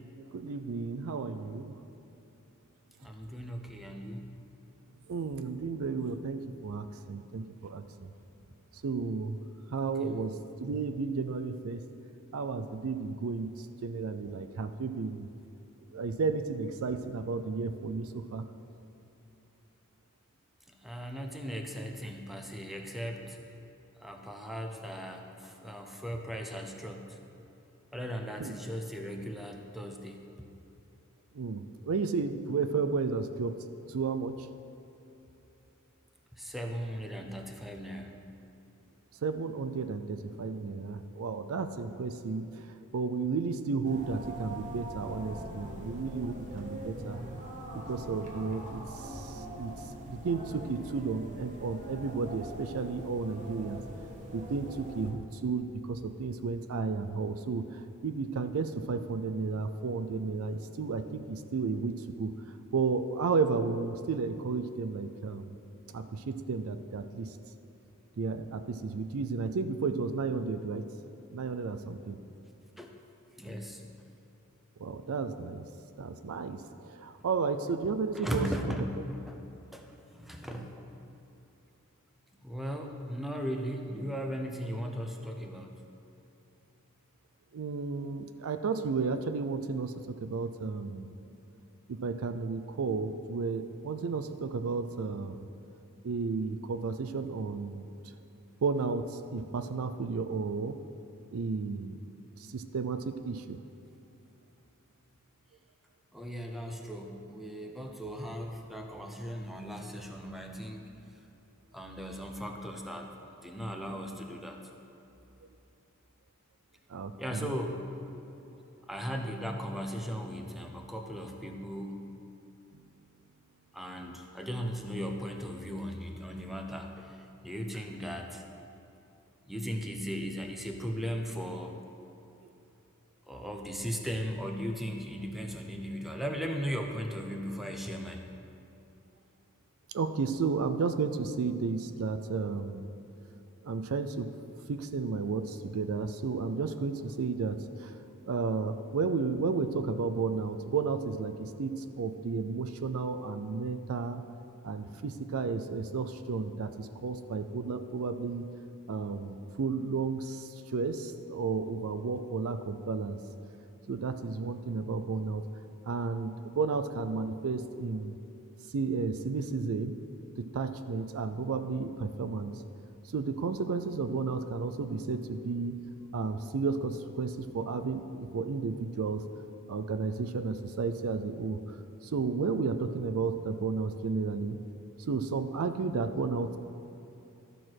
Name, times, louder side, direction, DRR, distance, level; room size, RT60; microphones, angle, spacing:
voice 1, 0.2-1.8 5.1-8.1 8.8-9.4 9.7-11.8 12.3-15.3 15.9-18.5 28.4-28.6 31.3-33.6 33.9-34.4 39.2-42.5 42.9-47.2 47.7-49.7 50.1-53.8 54.3-62.3 62.7-65.5 65.9-67.3 68.2-70.9 71.3-72.2 74.8-75.7 76.0-78.5 87.5-91.1 91.9-95.4 96.0-97.9 98.6-100.8 101.3-102.0 102.5-103.6 116.9-117.5 122.7-122.8 139.9-142.8 143.6-144.3 144.7-147.9 148.3-154.2 154.6-158.5 158.9-163.2 163.9-165.4 165.9-168.2 168.7-170.0 170.4-172.5 173.1-175.8 176.1-179.2 179.7-181.6 182.1-184.6 185.1-186.6, right 4 dB, 70° right, 10 dB, 0.4 m, -33 dB
voice 2, 3.0-4.3 10.0-10.2 20.7-23.4 24.0-27.2 27.9-30.3 36.3-38.1 72.8-73.0 73.4-73.8 78.1-78.8 79.3-79.4 79.7-80.9 82.4-85.7 106.1-110.9 111.7-113.1 113.4-114.6 117.2-117.8 118.9-122.1 123.7-128.4 129.5-131.8 133.3-138.2, equal, ahead, 2 dB, 0.7 m, -37 dB
sound 1, 43.8-55.1, right 1 dB, 35° right, 1.2 m, -42 dB
12.5 x 4.5 x 6.2 m, 3.0 s
head